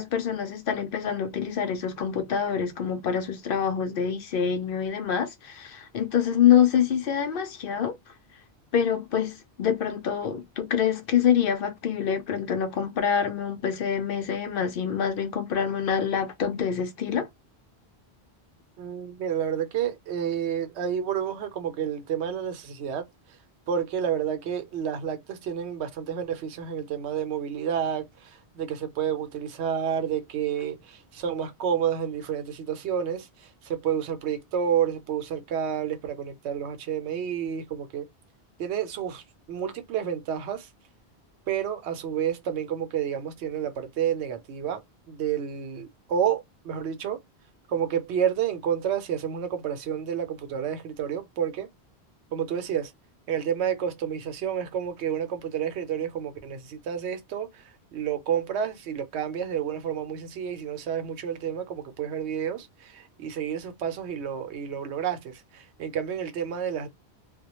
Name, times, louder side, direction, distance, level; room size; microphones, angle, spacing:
voice 1, 0.0-8.0 8.7-17.3, left 8 dB, 65° left, 0.7 m, -26 dB
voice 2, 18.8-23.4 23.7-38.1 38.6-40.7 41.5-47.2 47.7-51.7 52.3-52.9 53.3-66.9, right 8 dB, 85° right, 0.9 m, -30 dB
2.2 x 2.1 x 2.9 m
omnidirectional pair, 1.1 m